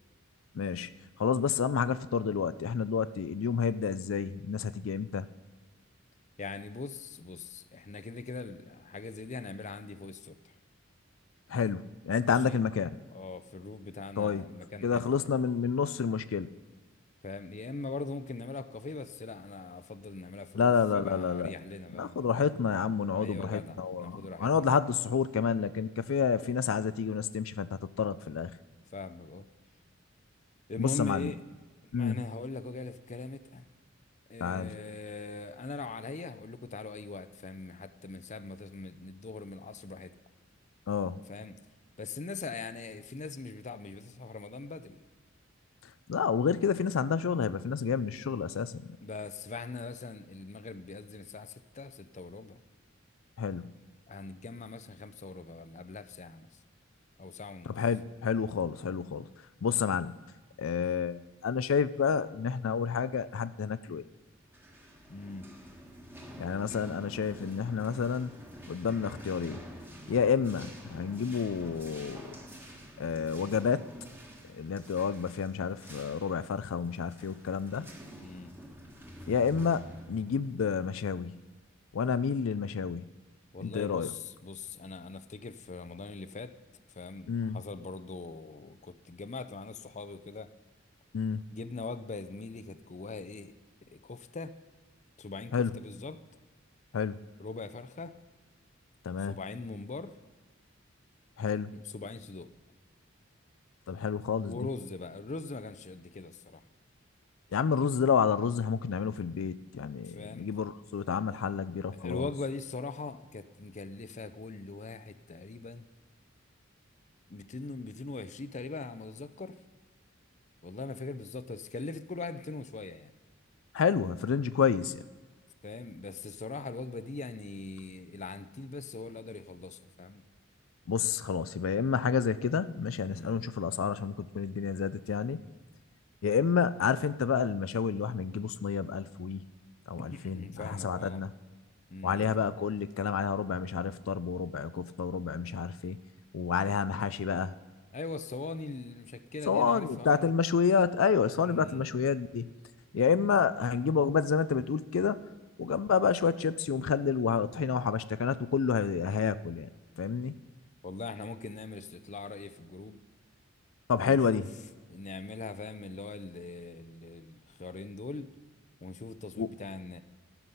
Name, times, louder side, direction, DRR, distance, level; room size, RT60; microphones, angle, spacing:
voice 1, 0.5-0.9 1.2-5.3 11.5-12.9 14.2-14.4 14.8-16.5 20.5-21.5 21.9-28.5 30.8-31.3 31.9-32.2 34.4-34.8 40.9-41.2 46.1-48.8 53.4-53.8 57.8-59.3 59.6-60.2 60.6-64.0 66.4-68.3 68.7-69.6 70.1-72.3 73.0-73.9 74.5-77.9 79.3-81.4 81.9-83.0 83.6-84.1 87.3-87.6 91.1-91.4 95.5-95.7 96.9-97.2 99.1-99.4 101.4-101.7 103.9-104.6 107.5-112.3 123.7-125.0 130.9-135.4 136.2-139.4 139.9-141.3 142.0-146.0 146.3-147.5 149.5-152.5 152.9-155.2 155.6-159.7 160.0-160.3 163.9-164.4 169.4-169.5, left 6 dB, 90° left, 15 dB, 0.4 m, -29 dB
voice 2, 6.4-10.5 12.3-12.6 13.1-15.3 17.2-22.3 23.1-24.7 28.9-29.5 30.7-31.4 31.8-33.7 34.3-40.1 41.3-41.6 42.0-45.0 49.0-52.6 54.1-56.5 57.2-57.7 65.1-65.5 77.8-77.9 78.2-78.5 83.5-86.5 86.9-90.5 91.5-93.5 93.9-94.6 95.2-96.2 97.4-98.2 99.2-100.2 101.7-102.5 104.4-106.6 110.0-110.5 111.9-115.9 117.3-119.6 120.6-123.1 125.6-130.3 133.1-133.4 140.0-141.2 141.9-142.6 147.9-150.3 151.4-151.9 160.8-163.0 164.0-164.4 164.9-168.3 168.8-170.0, left 3 dB, 35° left, 12 dB, 0.6 m, -41 dB
sound 1, 64.3-81.8, equal, 10° right, 1.5 m, -49 dB
13.0 x 12.0 x 5.5 m, 1.4 s
head